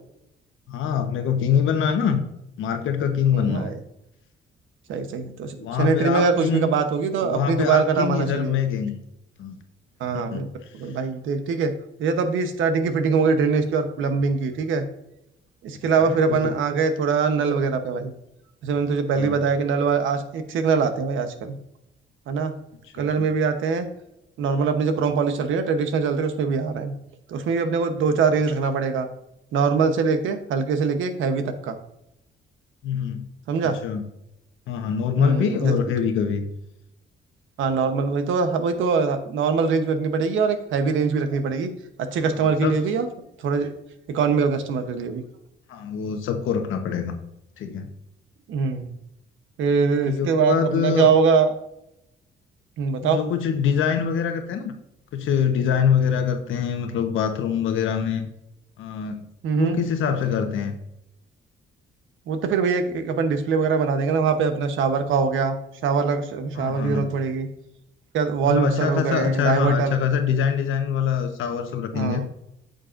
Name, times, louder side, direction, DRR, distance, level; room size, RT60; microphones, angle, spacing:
voice 1, 0.7-2.2 2.6-3.7 5.6-6.7 7.2-9.0 9.4-9.6 10.1-10.4 16.1-16.5 19.2-19.3 22.9-23.3 32.8-33.3 33.8-34.0 34.7-36.5 42.6-42.8 45.7-47.2 47.6-47.9 50.1-51.1 53.0-54.7 55.1-58.3 58.8-59.2 59.5-60.8 66.6-67.1 68.4-72.2, left 7 dB, 80° left, 6 dB, 1.1 m, -24 dB
voice 2, 3.3-3.7 4.9-8.6 10.0-10.5 10.7-11.7 12.0-14.8 15.6-18.1 18.6-21.6 22.3-22.5 23.0-23.9 24.4-26.9 27.3-29.1 29.5-31.8 33.5-33.8 35.2-35.7 37.6-41.7 42.0-43.1 43.4-43.7 44.1-45.2 48.5-48.9 49.6-51.5 52.8-53.2 59.4-59.8 62.3-65.6 65.8-67.5 68.1-70.0 71.9-72.3, right 5 dB, 80° right, 8 dB, 1.0 m, -23 dB
8.9 x 6.5 x 2.6 m, 0.82 s
cardioid pair, 90°, 20 cm